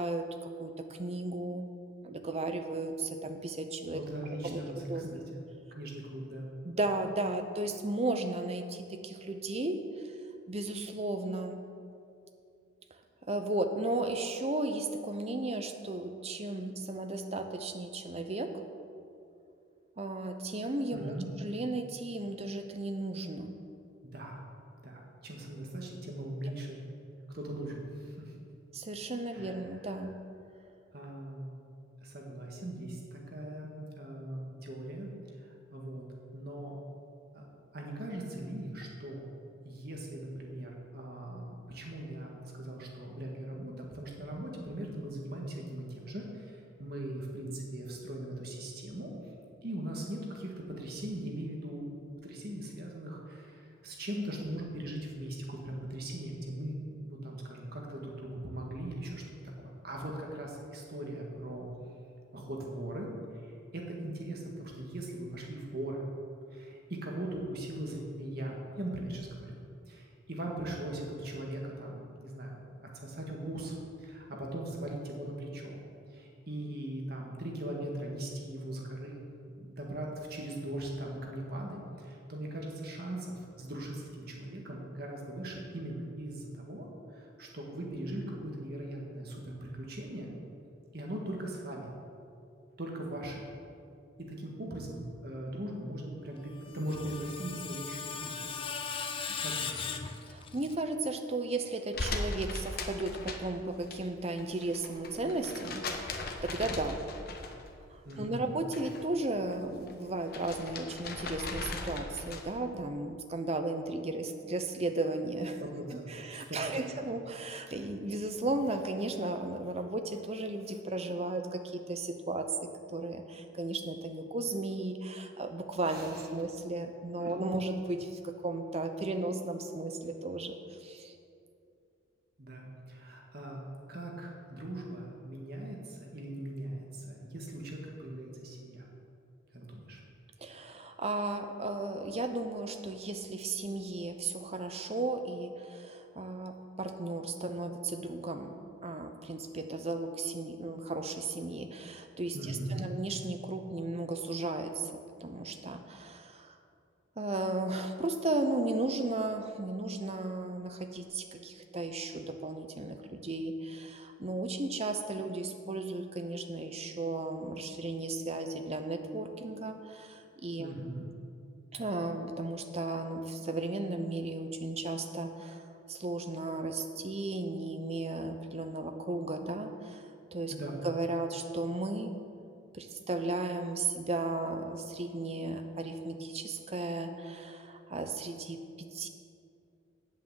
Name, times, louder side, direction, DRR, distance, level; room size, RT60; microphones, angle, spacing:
voice 1, 0.0-1.7 2.0-4.0 4.4-5.2 6.6-9.8 10.5-11.6 13.3-18.6 20.0-21.1 21.4-23.6 28.7-30.2 100.3-105.9 106.4-107.1 107.9-115.7 115.9-131.1 140.4-148.6 148.8-156.6 157.2-170.8 171.7-175.6 175.9-180.5 180.8-182.1 182.7-188.6 188.9-189.1, right 2 dB, 30° right, 7 dB, 0.7 m, -35 dB
voice 2, 3.9-5.4 5.7-6.5 20.9-21.3 24.0-24.4 24.8-26.8 27.3-28.3 29.3-30.1 30.9-31.7 32.0-35.1 35.4-36.0 36.3-36.8 37.3-37.4 37.7-39.3 39.6-49.1 49.6-61.7 62.3-66.1 66.5-69.5 69.9-75.8 76.1-79.2 79.6-86.9 87.1-90.3 90.9-91.9 92.8-93.4 94.3-98.5 99.4-100.0 108.0-108.5 115.7-116.9 125.9-126.2 127.2-127.6 132.4-138.8 139.5-140.0 152.3-152.9 170.6-171.0 180.5-180.8, right 1 dB, 50° right, 0 dB, 1.7 m, -40 dB
Screech, 96.5-100.8, left 6 dB, 25° left, 0.5 m, -38 dB
sound 1, 101.9-104.0 104.3-107.8 108.1-109.0 109.4-112.6, left 2 dB, 50° left, 1.0 m, -39 dB
8.8 x 7.5 x 7.5 m, 2.5 s
head